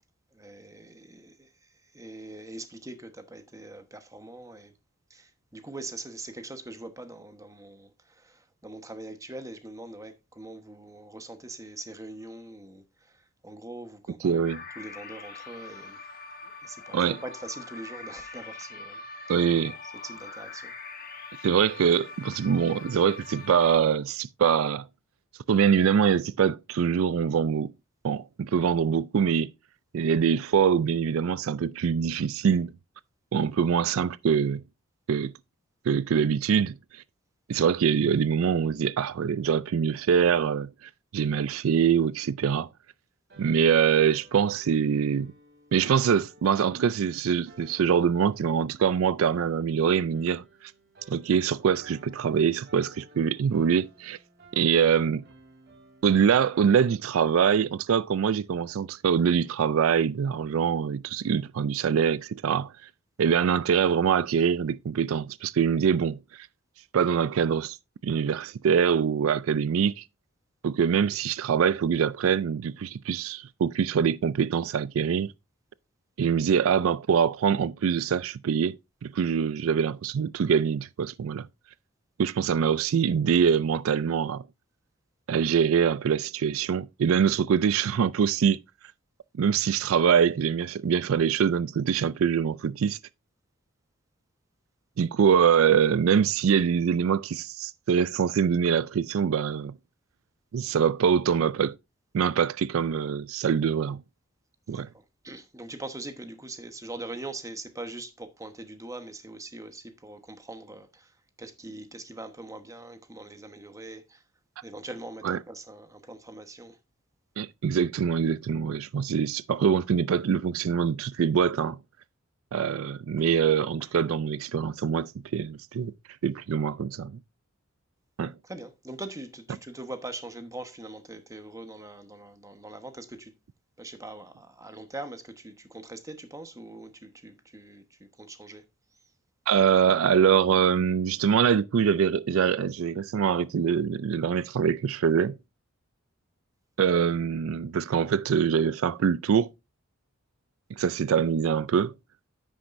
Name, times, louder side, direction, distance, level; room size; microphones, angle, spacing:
voice 1, 0.3-4.7 5.1-16.0 16.4-19.0 20.0-20.7 104.7-114.2 114.6-116.8 123.2-123.3 123.8-123.9 128.4-133.3 133.8-138.6, right 2 dB, 15° right, 1.1 m, -42 dB
voice 2, 14.2-14.6 16.9-17.2 19.3-19.8 21.4-24.9 25.5-27.7 28.0-29.5 29.9-32.7 33.3-34.6 35.1-35.3 35.9-37.0 37.5-42.7 43.4-45.3 45.7-50.7 51.1-54.2 54.5-55.2 56.0-62.7 63.2-66.5 66.9-67.8 68.0-70.0 70.6-75.3 76.2-78.8 79.0-81.5 82.2-84.4 85.3-88.6 89.4-93.0 95.0-99.8 100.5-101.8 102.1-104.0 104.7-104.9 115.2-115.4 117.4-121.8 122.5-125.9 126.2-127.2 128.2-128.3 139.5-145.4 146.8-149.5 150.8-151.9, right 7 dB, 80° right, 0.4 m, -24 dB
sound 1, 14.5-23.8, left 3 dB, 45° left, 1.5 m, -43 dB
sound 2, 43.3-57.0, right 1 dB, 50° right, 2.2 m, -55 dB
9.7 x 9.0 x 2.6 m
head